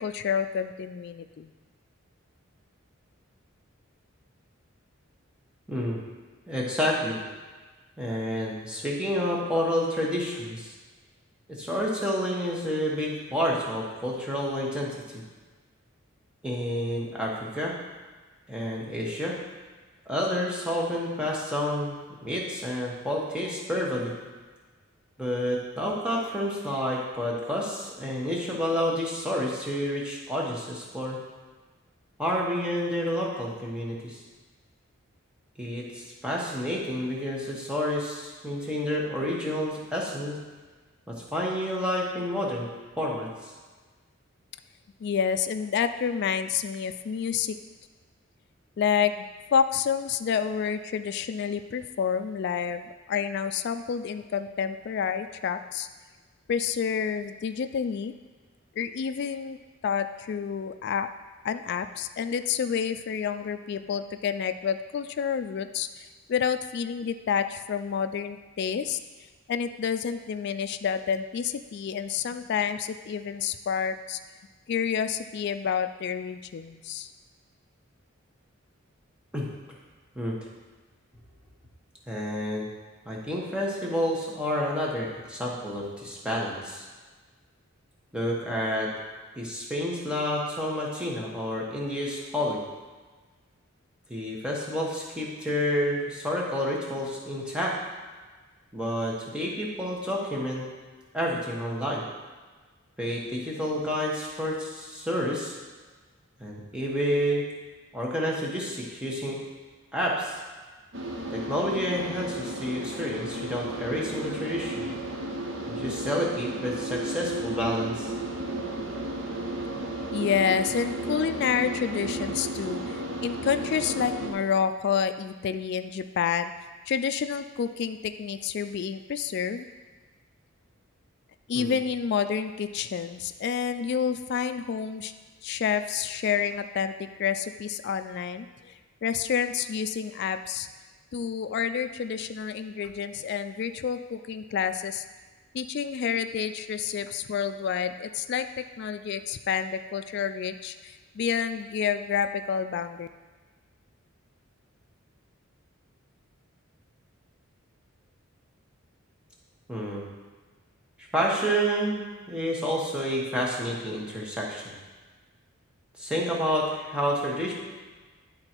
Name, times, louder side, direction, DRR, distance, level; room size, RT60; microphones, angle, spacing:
voice 1, 0.0-1.5 45.0-47.6 48.8-49.1 49.5-55.9 56.5-58.1 58.8-59.6 59.8-61.1 61.4-69.0 69.5-74.2 74.7-77.1 120.1-126.5 126.9-129.7 131.5-135.1 135.4-140.7 141.1-145.0 145.5-148.5 148.8-153.1, left 7 dB, 55° left, 10 dB, 0.3 m, -29 dB
voice 2, 5.7-6.0 6.5-7.2 8.0-10.7 11.5-15.0 16.4-17.8 18.5-19.4 20.1-24.1 25.2-31.2 32.2-34.2 35.6-40.4 41.1-42.7 43.0-43.5 79.3-79.4 80.1-80.3 82.1-82.7 83.0-86.9 88.1-88.9 89.3-92.6 94.1-97.7 98.7-100.6 101.1-102.0 103.0-105.5 106.4-107.4 107.9-109.4 109.9-110.3 111.3-114.9 115.6-118.1 131.5-131.7 159.7-160.0 161.1-164.7 166.0-167.5, equal, 5° right, -3 dB, 1.2 m, -29 dB
sound 1, 110.9-124.3, right 1 dB, 65° right, 0.9 m, -33 dB
10.5 x 3.9 x 4.4 m, 1.4 s
head